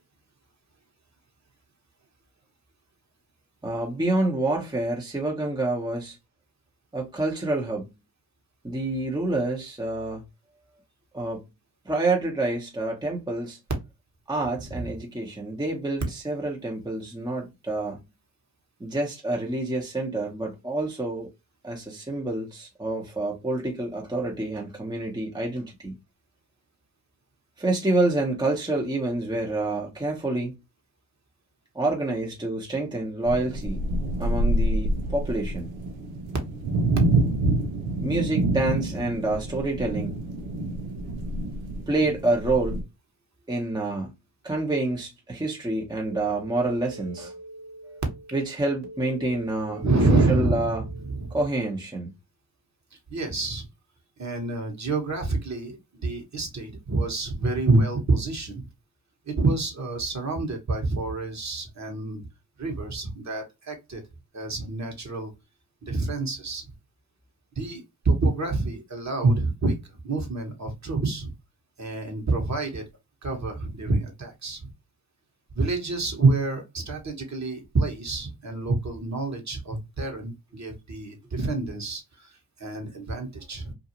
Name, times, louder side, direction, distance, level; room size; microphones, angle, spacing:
voice 1, 3.6-6.2 6.9-7.9 8.6-10.2 11.1-11.5 11.9-13.6 14.3-18.0 18.8-21.3 21.6-25.9 27.6-30.5 31.7-33.8 34.2-35.7 38.0-40.2 41.9-42.8 43.5-44.1 44.4-47.3 48.3-49.8 50.3-50.8 51.3-52.1, right 2 dB, 10° right, 0.9 m, -27 dB
sound 1, 33.2-42.8, right 1 dB, 75° right, 0.8 m, -27 dB
sound 2, 46.1-51.6, right 1 dB, 55° right, 1.4 m, -43 dB
voice 2, 49.8-50.7 51.0-51.4 53.1-53.7 54.2-58.6 59.3-62.3 62.6-64.0 64.3-65.3 65.8-66.6 67.5-71.3 71.8-72.8 73.2-74.7 75.5-83.7, right 3 dB, 35° right, 1.3 m, -27 dB
2.5 x 2.3 x 2.9 m
hypercardioid pair, 40°, 47 cm